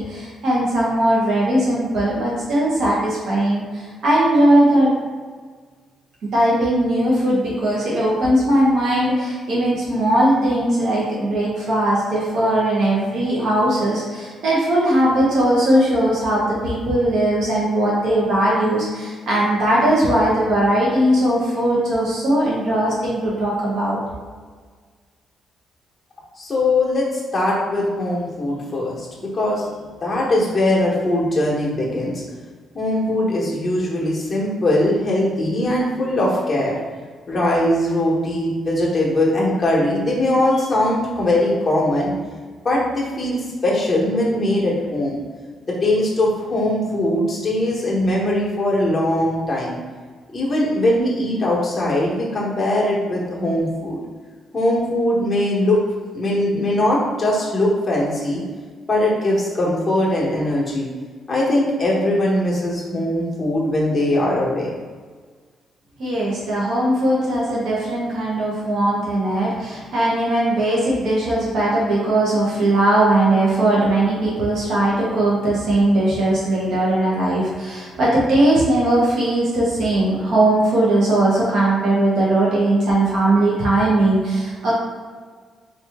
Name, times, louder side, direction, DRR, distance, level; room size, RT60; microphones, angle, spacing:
voice 1, 0.0-4.9 6.3-24.0 66.0-84.7, right 1 dB, 65° right, -6 dB, 1.1 m, -19 dB
voice 2, 26.4-29.6 30.0-32.2 32.7-36.7 37.3-42.1 42.6-45.2 45.7-49.8 50.3-54.0 54.5-55.8 56.1-58.4 58.9-60.9 61.3-64.7, left 1 dB, 20° left, -5 dB, 1.2 m, -20 dB
4.0 x 3.0 x 3.5 m, 1.5 s
cardioid pair, 140°, 0 cm